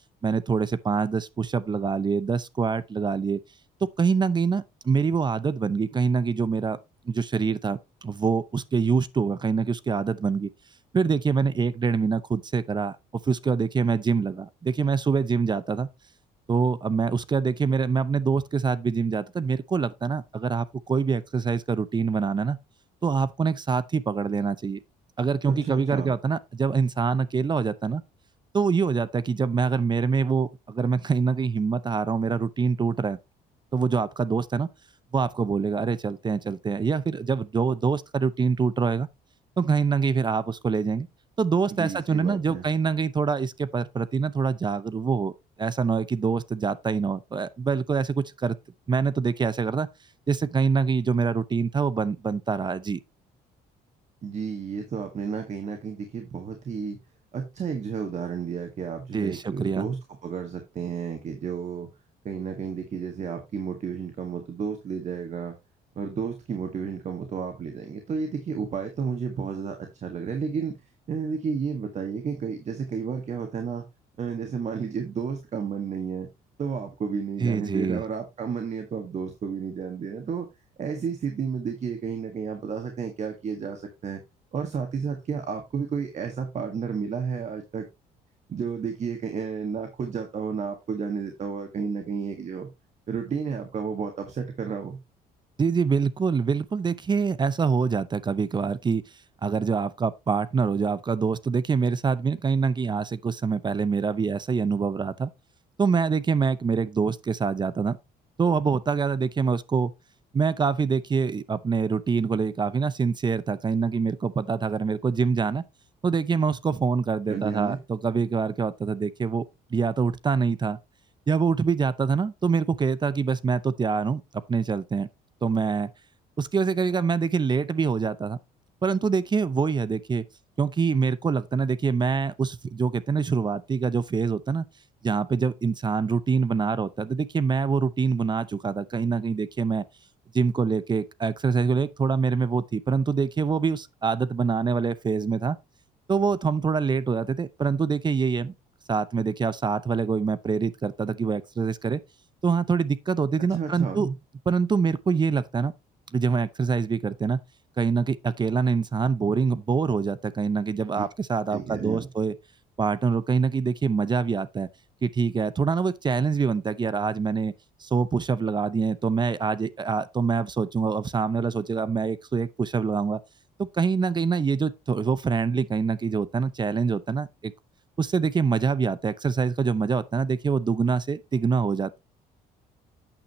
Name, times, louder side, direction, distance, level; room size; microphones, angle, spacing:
voice 1, 0.2-3.4 4.0-6.8 7.1-10.5 10.9-13.0 13.2-15.9 16.5-22.6 23.0-24.8 25.2-28.0 28.5-33.2 33.7-34.7 35.1-39.1 39.6-41.1 41.4-45.3 45.6-48.6 48.9-49.9 50.3-53.0 59.1-59.9 77.4-78.0 95.6-99.0 99.4-105.3 105.8-108.0 108.4-109.9 110.3-115.6 116.0-119.5 119.7-120.8 121.3-125.1 125.4-125.9 126.4-128.4 128.8-130.3 130.6-134.7 135.0-139.8 140.3-145.6 146.1-148.5 148.9-152.0 152.4-154.1 154.5-155.7 156.1-157.4 157.8-162.3 162.8-164.7 165.0-167.5 167.8-173.2 173.6-177.5 178.0-182.0, right 5 dB, 25° right, 0.6 m, -25 dB
voice 2, 25.4-26.1 41.7-42.6 54.2-57.0 57.3-61.9 62.2-65.6 66.0-70.7 71.1-73.9 74.2-76.3 76.6-80.5 80.8-84.2 84.5-87.9 88.5-92.7 93.1-95.0 117.3-117.8 153.5-154.2 160.9-161.0 161.5-162.1, right 6 dB, 40° right, 1.8 m, -32 dB
8.9 x 7.7 x 3.0 m
cardioid pair, 110°, 17 cm